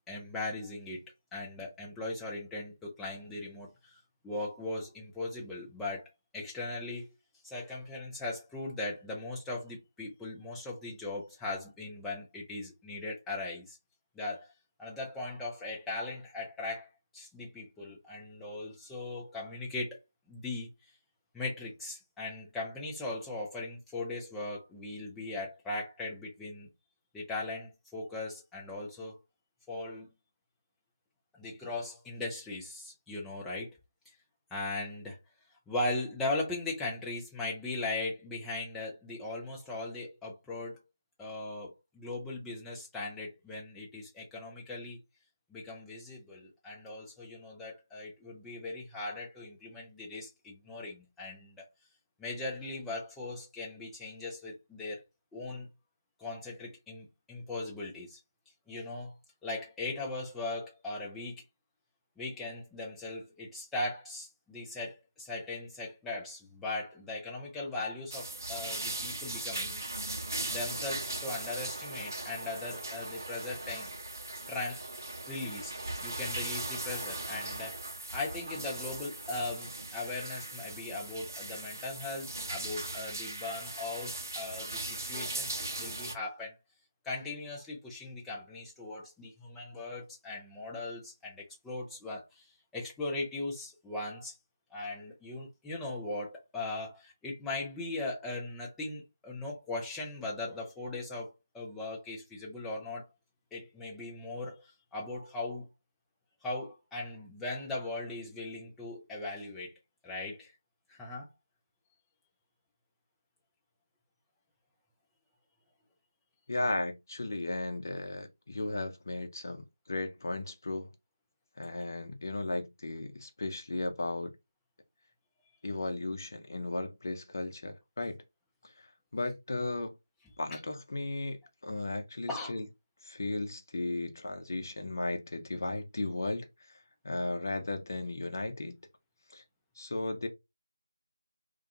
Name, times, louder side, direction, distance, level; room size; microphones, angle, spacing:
voice 1, 0.1-6.1 6.3-7.1 7.4-13.8 14.2-14.5 14.8-16.9 17.1-20.0 20.3-20.7 21.3-26.7 27.1-29.2 29.7-30.1 31.3-33.8 34.5-35.2 35.7-40.8 41.2-45.0 45.5-51.7 52.2-55.0 55.3-55.7 56.2-58.2 58.7-59.1 59.4-61.4 62.2-69.8 70.5-73.9 74.5-74.8 75.3-75.7 76.0-77.8 78.1-86.5 87.0-92.4 92.7-94.3 94.7-103.1 103.5-105.7 106.4-109.7 110.0-110.5 110.9-111.3 130.5-130.6 132.3-132.5, left 2 dB, 5° left, 0.5 m, -39 dB
sound 1, 68.1-86.2, right 2 dB, 50° right, 0.7 m, -39 dB
voice 2, 116.5-120.9 121.6-124.3 125.6-128.2 128.6-128.9 129.1-129.9 130.4-131.4 131.6-132.6 133.0-136.8 137.0-138.7 139.3-139.4 139.8-140.3, left 2 dB, 50° left, 0.6 m, -35 dB
2.3 x 2.2 x 2.7 m
figure-of-eight pair, 160°, 2 cm